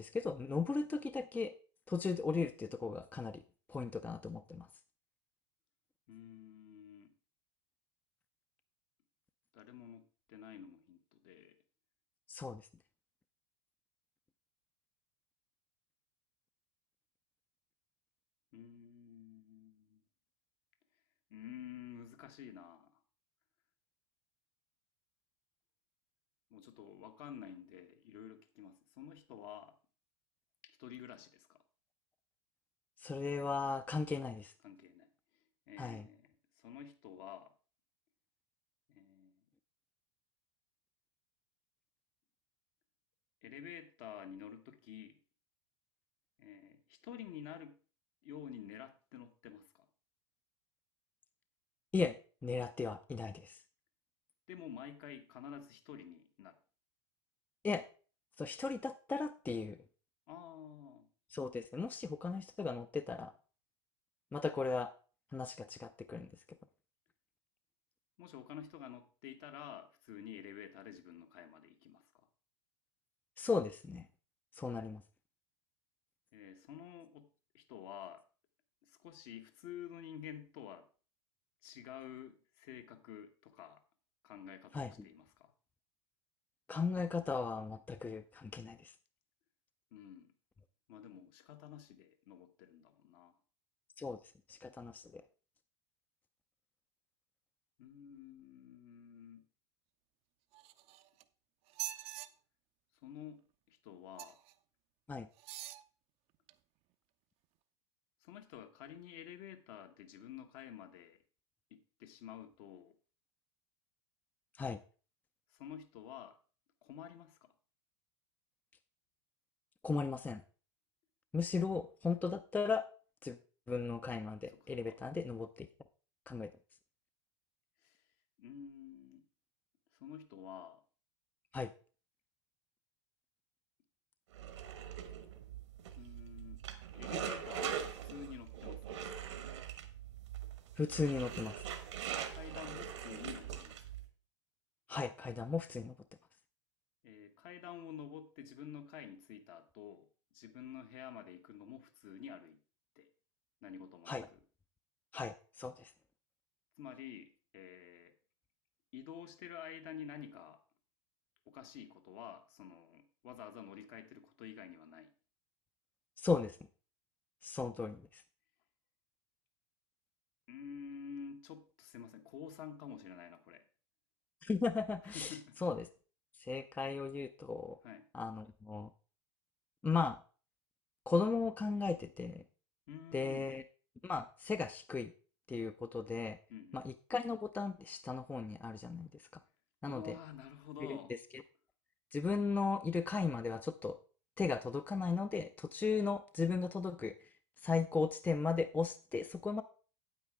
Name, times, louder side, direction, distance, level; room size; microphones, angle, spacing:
voice 1, 0.0-1.5 1.9-3.4 3.7-4.7 12.3-12.6 33.0-34.5 35.8-36.1 51.9-52.2 52.4-53.6 57.6-57.8 58.4-59.8 61.3-63.3 64.3-64.9 65.3-66.3 73.4-74.1 74.6-75.0 84.7-84.9 86.7-88.9 94.0-94.2 94.5-95.2 105.1-105.3 114.6-114.8 119.8-120.4 121.3-122.9 123.2-123.4 123.7-125.7 126.3-126.5 131.5-131.7 140.8-141.6 144.9-146.0 154.1-154.3 155.1-155.9 166.2-166.6 167.4-168.2 174.4-175.9 176.4-177.8 178.1-178.9 179.8-180.2 181.1-182.4 183.1-183.6 184.0-185.1 185.5-186.4 186.7-189.2 189.8-190.2 190.8-191.0 192.1-194.0 194.4-197.1 197.6-199.6, left 4 dB, 10° left, 0.4 m, -36 dB
voice 2, 6.1-7.2 9.5-11.6 18.5-20.0 21.3-23.0 26.5-29.8 30.6-31.6 34.6-35.1 35.7-37.5 38.9-39.4 43.4-45.2 46.4-47.8 48.2-49.9 54.5-56.6 60.3-61.1 68.2-72.1 76.3-77.3 77.5-78.2 78.8-80.9 81.6-83.8 84.2-85.5 89.9-90.3 90.9-93.4 97.8-99.5 103.0-104.4 108.2-111.2 111.7-112.9 115.5-116.4 116.8-117.5 124.5-125.0 127.8-128.0 128.4-129.3 129.9-130.8 136.0-136.7 136.9-139.0 142.3-143.9 147.0-150.1 150.3-152.6 153.0-153.1 153.6-154.4 156.8-158.1 158.9-160.6 161.5-165.1 170.5-173.7 175.0-175.6 177.8-178.1 182.9-183.5 186.5-186.9 189.9-191.2, left 9 dB, 55° left, 1.1 m, -50 dB
sound 1, 100.5-101.2 101.7-102.3 104.2-104.5 105.4-105.8 106.5-106.6, right 15 dB, 40° right, 0.6 m, -44 dB
sound 2, 134.3-144.1, right 8 dB, 70° right, 1.2 m, -42 dB
8.9 x 8.8 x 3.5 m
figure-of-eight pair, 80°, 15 cm